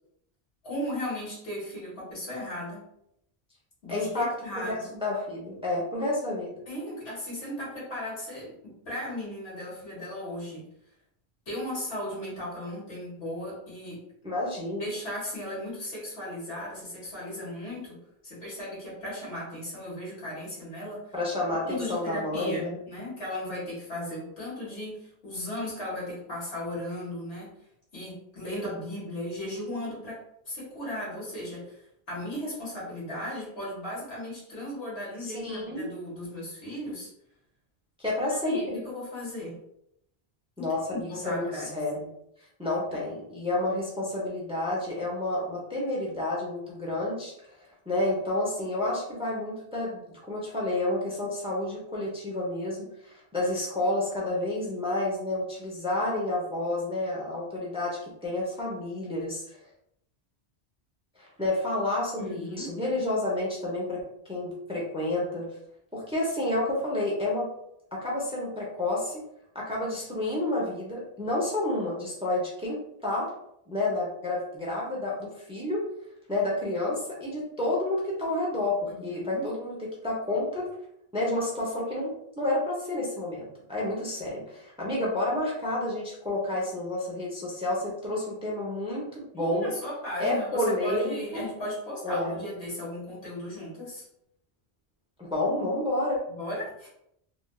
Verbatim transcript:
como realmente ter filho com a pessoa errada, O dentro de impacto pro resto casa. da vida. É, pro resto da vida. Tem, assim, você não está preparado para a menina dela, a filha dela hoje, ter uma saúde mental que ela não tem boa e Imagina. deixar assim, ela é muito sexualizada, se sexualiza muito, você percebe que é para chamar atenção, eu vejo carência nela, Pra chamar a tanto de atenção da mãe, terapia, né? né? Que ela não vai ter que fazer, o tanto de os anos que ela vai ter que passar orando, né? E lendo a Bíblia e jejuando para ser curada. Ou seja, a minha responsabilidade pode basicamente transbordar de um jeito na vida Sim, do- dos meus filhos. Que é pra E aí, o que que sempre. eu vou fazer? Não tem Nossa, como amiga, isso é voltar muito atrás. sério. Não tem. E é uma responsabilidade, é uma, uma temeridade muito grande, né? Então, assim, eu acho que vai muito da, de como eu te falei, é uma questão de saúde coletiva mesmo, das escolas cada vez mais, né, utilizarem a voz, né, a autoridade que tem as famílias, né, falar sobre isso Uhum. religiosamente também para quem frequenta, porque assim, é o que eu falei, é uma, acaba sendo precoce, acaba destruindo uma vida, não só uma, destrói de quem tá, né, da gra- grávida, da- do filho, né, da criança e de todo mundo que tá ao redor, porque vai todo mundo ter que dar conta, né, de uma situação que não, não era para ser nesse momento. Aí é muito sério. Amiga, bora marcar da gente colocar isso na nossa rede social. Você trouxe um tema muito E na bom, sua é página, você pode, a gente polêmico. pode postar algum dia É. desse algum conteúdo juntas. Bom, vamos embora. Bora?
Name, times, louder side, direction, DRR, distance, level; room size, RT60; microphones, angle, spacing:
voice 1, 0.6-2.8 3.8-4.9 6.7-10.6 11.5-14.0 14.8-18.0 18.2-21.0 21.7-27.5 27.9-31.8 32.1-37.1 38.3-39.6 40.6-41.7 42.9-43.0 62.2-62.7 78.8-79.4 89.3-94.0 96.4-96.9, left 1 dB, 85° left, -7 dB, 1.9 m, -36 dB
voice 2, 3.9-6.5 14.2-14.9 21.1-22.8 35.2-35.9 38.0-38.8 40.6-42.1 42.6-47.3 47.9-59.6 61.2-65.5 65.9-67.5 67.9-69.2 69.5-73.3 73.7-75.8 76.3-80.7 81.1-89.7 90.2-91.4 92.0-92.4 95.2-96.2, left 1 dB, 5° right, -4 dB, 0.7 m, -30 dB
3.8 x 2.5 x 2.3 m, 0.77 s
omnidirectional pair, 1.1 m